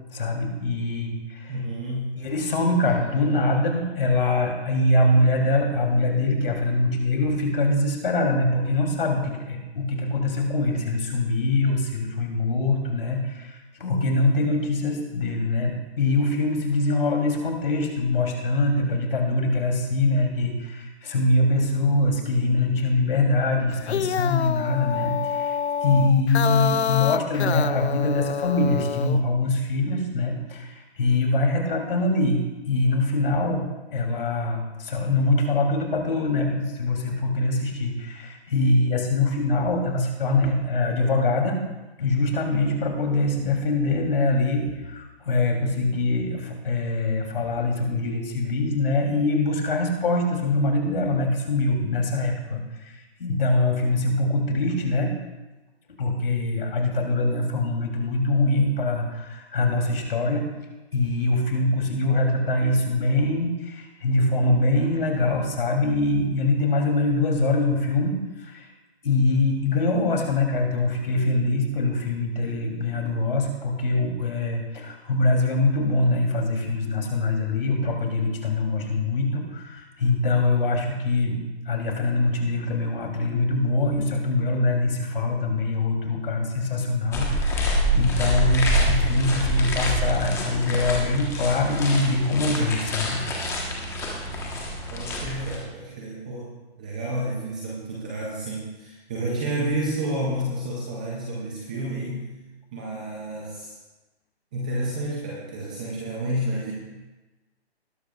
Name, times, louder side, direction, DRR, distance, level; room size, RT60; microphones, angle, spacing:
voice 1, 0.1-1.5 2.2-41.6 42.0-55.2 56.0-60.5 60.9-68.7 69.0-81.4 81.6-93.2 94.3-94.4, left 2 dB, 55° left, 1 dB, 3.2 m, -23 dB
voice 2, 1.5-2.2 94.9-96.5 96.8-102.3 102.7-103.7 104.5-106.7, right 1 dB, 5° right, -3 dB, 0.5 m, -30 dB
sound 1, 23.7-29.2, left 8 dB, 75° left, 0.6 m, -27 dB
sound 2, 87.1-95.6, equal, 10° left, 1.2 m, -26 dB
19.5 x 12.0 x 2.4 m, 1.1 s
hypercardioid pair, 150°, 33 cm